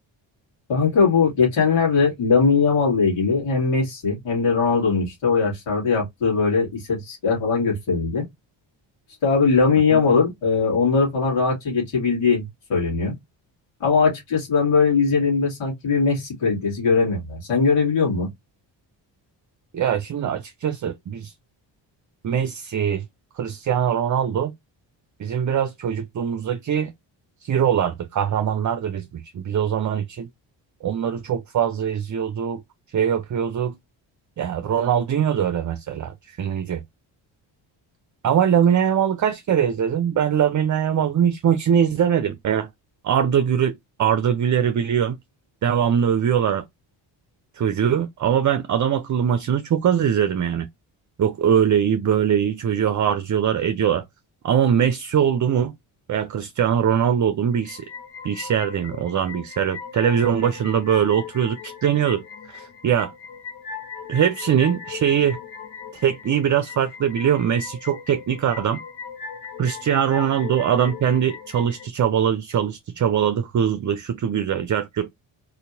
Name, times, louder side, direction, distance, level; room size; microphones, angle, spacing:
voice 1, 0.7-8.2 9.2-13.1 13.8-18.3, left 5 dB, 85° left, 2.7 m, -20 dB
voice 2, 19.7-21.3 22.2-23.0 23.4-24.5 25.2-26.9 27.4-30.3 30.8-32.6 32.9-33.8 34.4-36.8 38.2-42.7 43.0-45.2 45.6-46.6 47.5-50.7 51.2-54.0 54.4-55.7 56.1-57.9 58.2-62.2 62.5-63.1 64.1-65.4 65.9-68.8 69.6-75.2, right 8 dB, 40° right, 0.6 m, -22 dB
sound 1, 57.5-71.9, left 6 dB, 55° left, 1.1 m, -38 dB
4.1 x 2.8 x 2.6 m
supercardioid pair, 55°, 49 cm